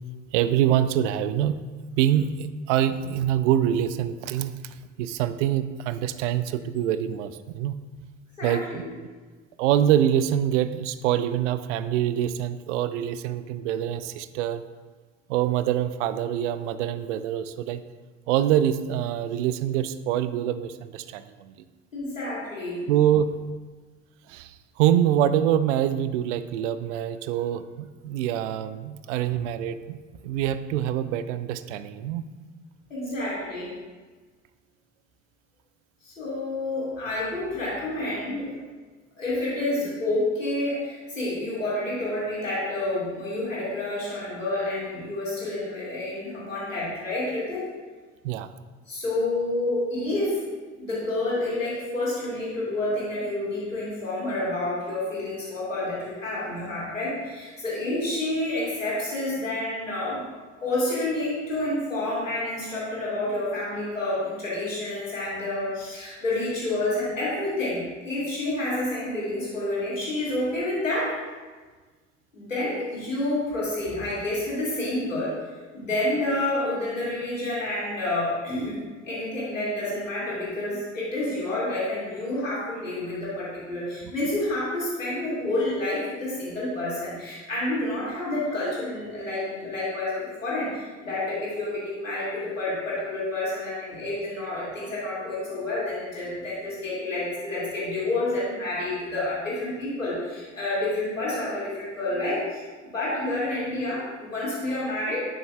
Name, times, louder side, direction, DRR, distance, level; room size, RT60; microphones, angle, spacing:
voice 1, 0.3-1.6 1.9-7.8 8.4-8.8 9.6-14.6 15.3-17.8 18.3-21.5 22.9-23.3 24.3-32.3 48.2-48.5, right 10 dB, 70° right, 12 dB, 0.5 m, -25 dB
voice 2, 8.4-8.9 21.9-22.9 32.9-33.7 36.0-38.5 39.2-47.7 48.9-50.4 50.8-60.2 60.6-71.2 72.3-75.3 75.7-105.3, left 2 dB, 90° left, -8 dB, 2.5 m, -29 dB
11.0 x 6.4 x 2.4 m, 1.4 s
figure-of-eight pair, 55°, 38 cm